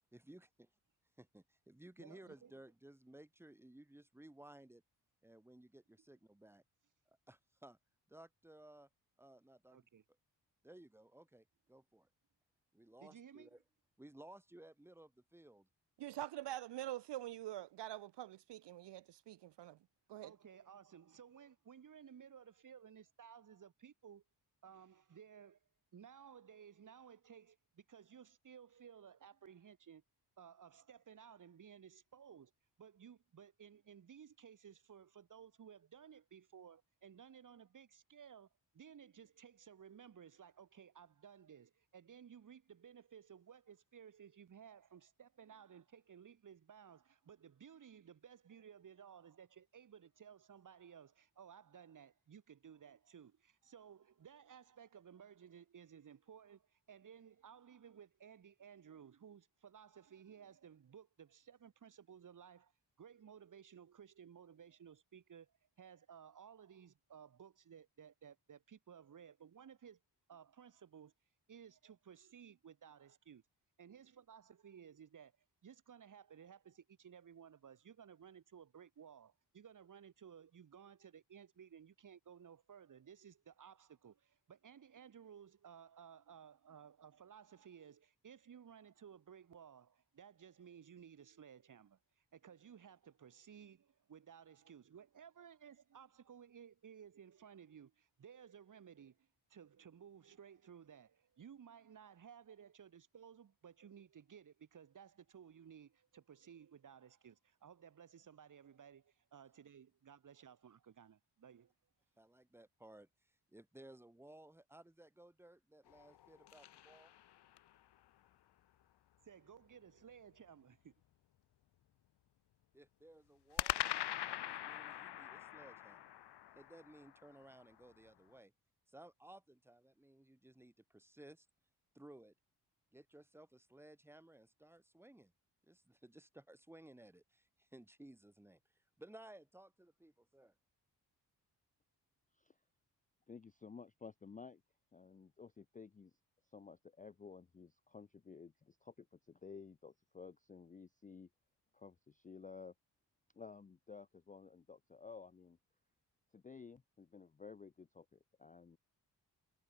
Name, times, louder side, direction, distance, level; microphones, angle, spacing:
voice 1, 0.1-0.7 1.2-4.8 5.2-6.6 7.1-7.8 8.1-8.9 9.2-9.9 10.6-12.1 12.7-13.6 14.0-15.7 112.2-117.1 122.7-123.9 124.2-126.1 126.5-128.5 128.9-131.5 131.9-132.3 132.9-135.3 135.6-140.5, right 1 dB, 5° right, 2.2 m, -59 dB
voice 2, 2.0-2.5 9.7-10.0 13.0-13.5 20.2-24.2 24.6-25.6 25.9-30.0 30.4-32.5 32.8-38.5 38.7-62.7 63.0-70.0 70.3-71.1 71.5-73.4 73.8-75.3 75.6-111.7 119.2-120.9, right 8 dB, 50° right, 1.9 m, -58 dB
voice 3, 16.0-19.8 20.1-20.3, right 14 dB, 80° right, 0.6 m, -45 dB
sound 1, 115.9-117.8 123.6-127.8, left 12 dB, 70° left, 0.9 m, -43 dB
voice 4, 143.3-144.6 144.9-146.1 146.5-151.3 151.7-152.7 153.3-155.6 156.3-158.8, left 5 dB, 20° left, 0.4 m, -54 dB
wide cardioid pair, 175°, 41 cm